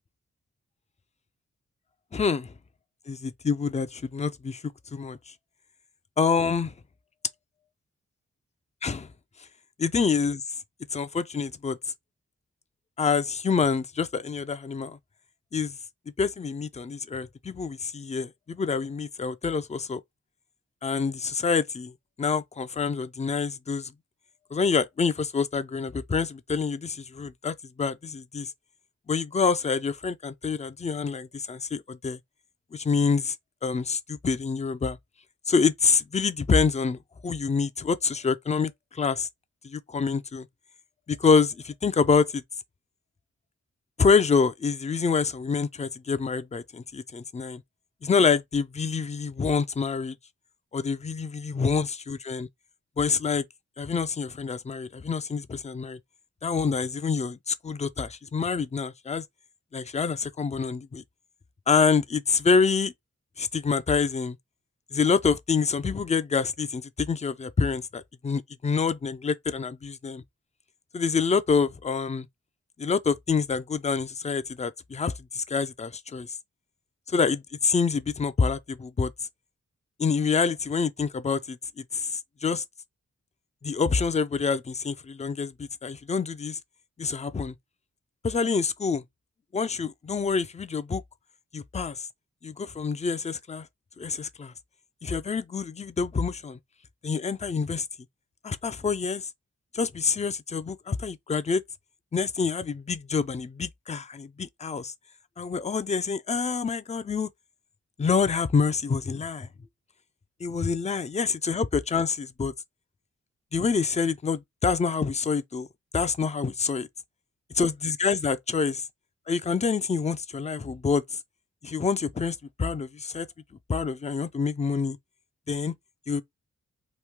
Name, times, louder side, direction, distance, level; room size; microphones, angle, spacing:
voice 1, 2.1-2.5 3.1-4.6 4.9-5.3 6.2-6.7 8.8-9.1 9.8-10.4 10.9-11.8 13.0-15.0 15.5-15.8 16.2-20.0 20.8-21.9 22.2-23.9 24.5-28.5 29.1-32.2 32.7-33.4 33.6-35.0 35.5-39.3 39.6-40.5 41.1-42.4 44.0-47.6 48.0-50.2 50.7-52.5 53.0-53.5 53.8-56.0 56.4-59.2 59.7-61.0 61.7-62.9 63.4-64.4 64.9-70.2 70.9-72.3 72.8-76.4 77.1-79.1 80.0-82.6 83.6-86.6 87.0-87.5 88.2-89.0 89.5-91.0 91.5-92.1 92.4-93.7 94.0-94.5 95.0-96.6 97.0-97.9 98.4-99.3 99.7-101.6 102.1-104.9 105.4-107.3 108.0-109.5 110.4-112.5 113.5-115.7 115.9-116.9 117.6-118.8 119.3-121.0 121.6-123.3 123.7-125.0 125.5-125.7 126.1-126.2, left 5 dB, 25° left, 0.4 m, -26 dB
3.1 x 2.3 x 3.5 m
cardioid pair, 45°, 29 cm